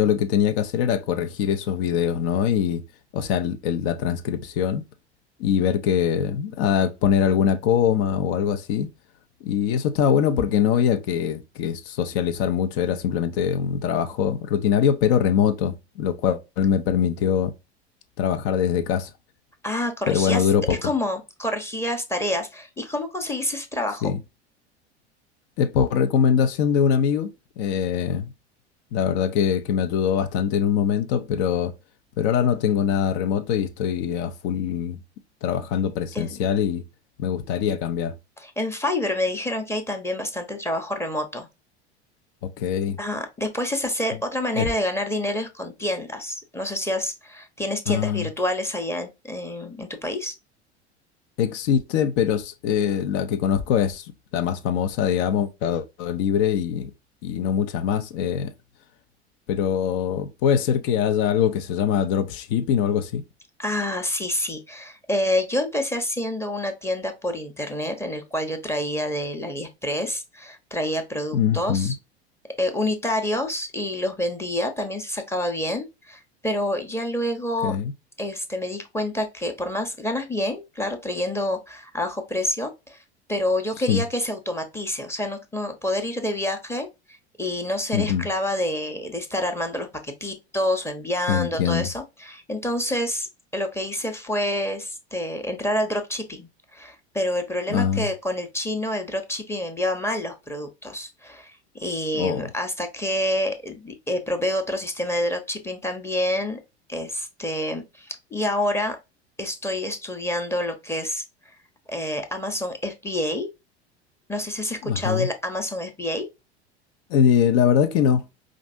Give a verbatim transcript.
Yo lo que tenía que hacer era corregir esos videos, ¿no? Y, o sea, el- el- la transcripción y ver que, ah, poner alguna coma o algo así. Y eso estaba bueno porque no había que, que socializar mucho, era simplemente un trabajo rutinario, pero remoto, lo cual me permitió trabajar desde casa. Ah, Pero bueno, corregías, duró es poco, como corregías tareas. ¿Y cómo conseguiste ese trabajo? sí. Es por recomendación de un amigo. eh, La verdad que, que me ayudó bastante en un momento, pero, pero ahora no tengo nada remoto y estoy a full trabajando En, presencial y me gustaría cambiar. en Fiverr me dijeron que hay también bastante trabajo remoto. Ok. Ajá. Después es hacer otra manera de Es, ganar dinero es con tiendas. No sé si has, tienes tiendas ah, virtuales allá en, en- en tu país. existe, pero s- eh, la que conozco es la más famosa, digamos, Mercado Libre y, y no muchas más. Eh, pero puede ser que haya algo que se llama dropshipping o algo así. Ah, sí, sí. Eh, yo empecé haciendo una tienda por internet en el cual yo traía del AliExpress, traía Ujú. productos eh, unitarios y los vendía, también se sacaba bien, pero ya luego Ok. este, me di cuenta que por más ganas bien, claro, trayendo a bajo precio, pero yo quería Sí. que se automatice, o sea, no, no- poder ir de viaje y no ser Ujú. esclava de, de estar armando los paquetitos o enviando, todo Entiendo. eso. Entonces, lo que hice fue este, entrar al dropshipping, pero el problema es Ah, que con el chino el dropshipping enviaba mal los productos. Y oh. hasta que eh, probé otro sistema de dropshipping también, este, y ahora estoy estudiando lo que es eh, Amazon F B A. No sé si has escuchado Ajá. del Amazon F B A. Eh, la verdad que no.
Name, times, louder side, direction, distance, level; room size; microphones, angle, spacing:
voice 1, 0.0-2.8 3.1-4.8 5.4-8.9 9.4-17.5 18.2-19.1 20.1-20.8 24.0-24.2 25.6-28.3 28.9-31.7 32.2-35.0 35.4-36.8 37.2-38.1 42.4-43.0 44.6-44.7 47.9-48.3 51.4-54.1 54.3-56.9 57.2-58.5 59.5-63.2 71.3-71.9 77.6-77.9 83.9-84.0 87.9-88.3 91.3-91.9 97.7-98.1 102.1-102.5 114.8-115.3 117.1-118.2, left 8 dB, 50° left, 0.8 m, -23 dB
voice 2, 19.6-24.1 36.1-36.5 38.4-41.5 43.0-50.3 63.6-71.9 72.6-77.8 78.2-83.0 83.3-86.9 87.4-106.6 106.9-109.0 109.4-111.6 111.9-113.5 114.3-116.3, left 1 dB, 5° left, 0.9 m, -28 dB
5.0 x 2.5 x 2.6 m
figure-of-eight pair, 80°, 34 cm